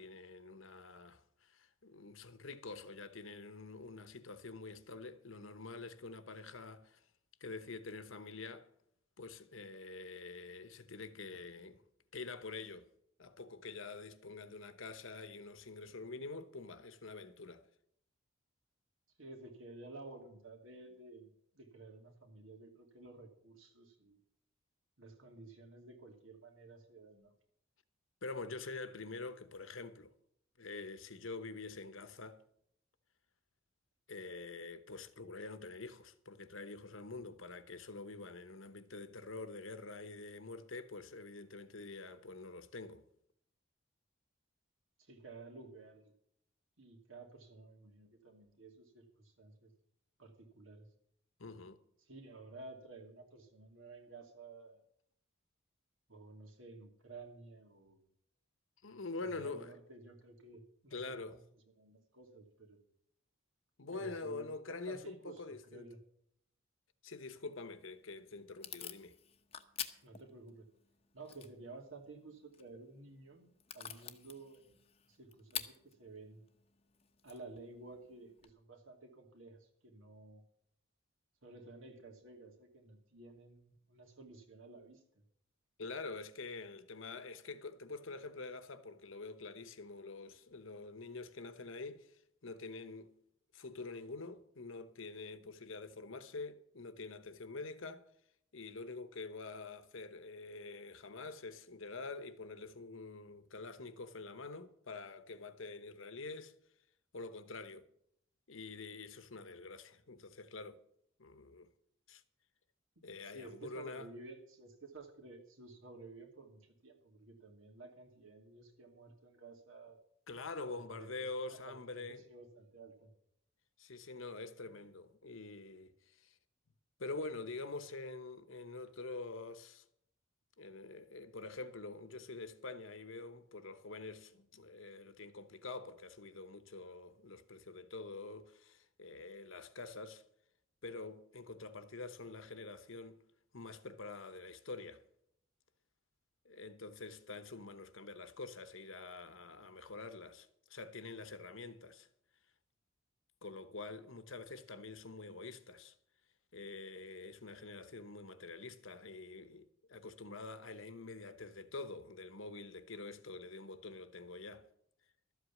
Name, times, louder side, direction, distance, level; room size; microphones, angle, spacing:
voice 1, 0.0-7.0 7.4-8.7 9.2-11.8 12.1-12.9 13.2-17.7 28.2-30.1 30.6-32.4 34.1-43.0 51.4-51.8 58.8-59.7 60.9-61.4 63.8-65.9 67.0-69.2 85.8-93.2 93.5-98.1 98.5-106.6 107.1-107.8 108.5-110.8 111.2-111.7 112.1-112.2 113.0-114.1 120.3-122.3 123.8-126.4 127.0-129.8 130.6-140.2 140.8-143.2 143.5-145.0 146.4-152.1 153.4-155.9 156.5-164.7, left 3 dB, 70° left, 1.0 m, -46 dB
voice 2, 19.2-24.2 25.0-27.3 45.0-46.1 46.8-49.7 50.2-50.9 52.0-54.8 56.1-58.1 59.2-61.4 61.7-62.8 63.9-64.5 64.9-65.3 65.6-66.0 70.0-70.7 71.1-73.5 73.7-75.7 76.0-76.4 77.2-80.4 81.4-85.2 113.2-120.0 120.7-123.1, right 3 dB, 70° right, 2.6 m, -53 dB
Packing tape duct tape / Tearing, 67.7-78.5, left 9 dB, 30° left, 0.9 m, -50 dB
13.0 x 8.1 x 7.2 m
head